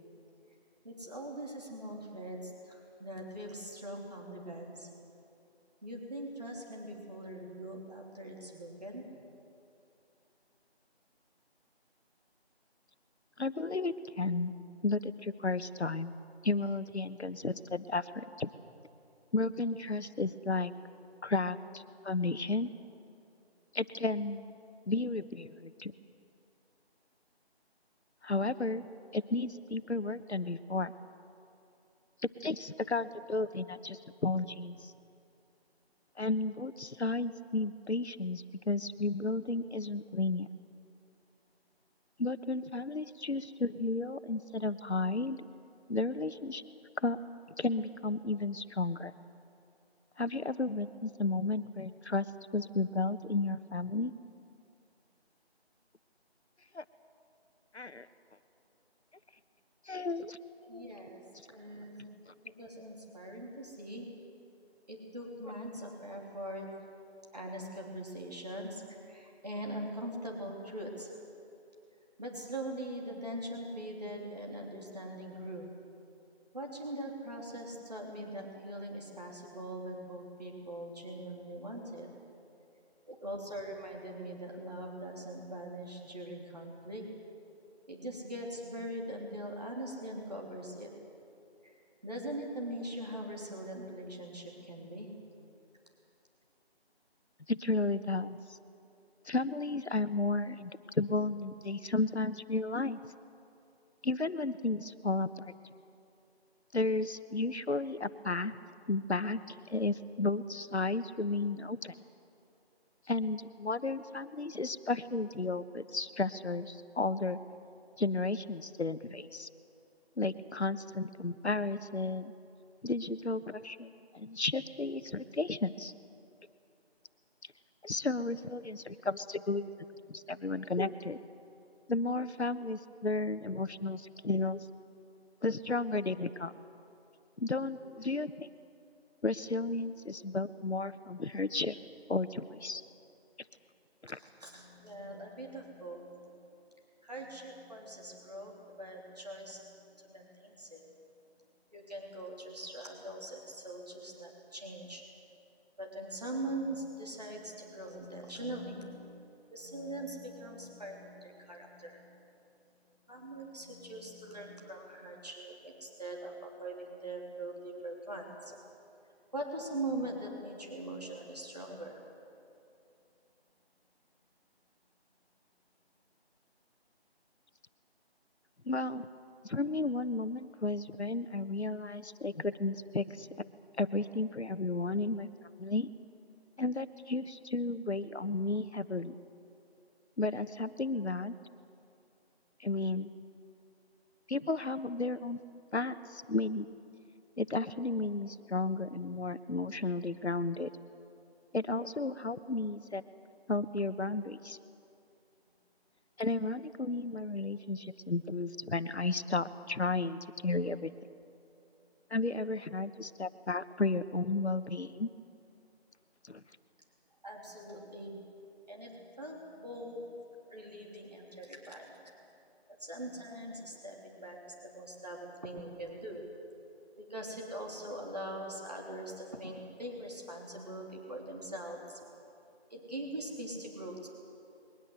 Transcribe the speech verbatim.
It's all these small threads that weave strong family bonds. You think trust can be fully rebuilt after it's broken? I believe it can, but it requires time, humility, and consistent effort. Broken trust is like cracked foundation. It can be repaired. However, it needs deeper work than before. It takes accountability, not just apologies. And both sides need patience because rebuilding isn't linear. But when families choose to heal instead of hide, the relationship co- can become even stronger. Have you ever witnessed a moment where trust was rebuilt in your family? Yes, and it was inspiring to see. It took months of effort, honest conversations, and uncomfortable truths. But slowly the tension faded and understanding grew. Watching that process taught me that healing is possible when both people genuinely want it. It also reminded me that love doesn't vanish during conflict, it just gets buried until honesty uncovers it. Doesn't it amaze you how resilient relationship can be? It really does. Families are more adaptable than they sometimes realize. Even when things fall apart, there's usually a path back if both sides remain open. And modern families especially deal with stressors older generations didn't face, like constant comparison, digital pressure, and shifting expectations. So resilience becomes the glue that keeps everyone connected. The more families learn emotional skills, the stronger they become. Don't do you think resilience is built more from hardship or choice? Well, a bit of both. Hardship forces growth, but choice to contains it. You can go through struggles and still choose not to change. But when someone decides to grow intentionally, resilience becomes part of their character. Families who choose to learn from hardship instead of avoiding them build deeper bonds. What was a moment that made you emotionally stronger? Well, for me, one moment was when I realized I couldn't fix e- everything for everyone in my family, and that used to weigh on me heavily. But accepting that, I mean, people have their own paths, made it actually made me stronger and more emotionally grounded. It also helped me set healthier boundaries. And ironically, my relationships improved when I stopped trying to carry everything. Have you ever had to step back for your own well being? Absolutely. And it felt both relieving and terrifying. But sometimes stepping back is the most loving thing you can do because it also allows others to think, take responsibility for themselves. It gave me space to grow too.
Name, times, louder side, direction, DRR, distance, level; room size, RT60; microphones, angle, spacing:
voice 1, 0.8-4.9 5.8-9.2 60.6-61.2 61.5-62.1 62.4-64.1 64.9-66.7 67.3-71.2 72.2-75.7 76.5-82.1 83.1-87.1 87.9-90.9 91.6-91.7 92.0-95.1 144.2-146.4 147.0-150.8 151.7-155.0 155.8-159.2 159.5-162.2 163.1-168.6 169.3-172.0 217.2-218.2 218.7-220.1 220.4-222.0 222.8-226.3 227.0-232.0 232.7-234.1, right 1 dB, 40° right, -1 dB, 3.3 m, -42 dB
voice 2, 13.4-14.5 14.8-16.1 16.4-18.5 19.3-20.7 21.2-22.7 23.7-24.6 24.9-25.9 28.2-28.8 29.1-30.9 32.4-34.9 36.2-40.5 42.2-45.4 45.9-46.6 47.0-47.2 47.6-49.1 50.2-52.3 52.5-54.1 56.7-56.8 57.7-58.1 59.9-60.4 97.5-98.6 99.3-100.7 101.0-103.0 104.0-105.5 106.7-108.5 108.9-111.9 113.1-117.4 118.0-119.5 120.2-122.3 122.8-125.9 127.8-129.7 130.1-131.2 131.9-134.7 135.4-136.5 137.4-138.5 139.2-141.8 142.1-142.8 144.1-144.2 178.6-179.1 179.4-183.3 183.8-185.3 185.6-185.9 186.6-189.1 190.2-191.3 192.6-193.1 194.3-195.4 195.7-196.7 197.4-200.7 201.5-203.0 203.5-204.6 206.2-210.9 212.1-215.1 216.3-216.4, left 3 dB, 85° left, 13 dB, 1.1 m, -33 dB
21.5 x 19.5 x 8.0 m, 2.6 s
figure-of-eight pair, 180°, 33 cm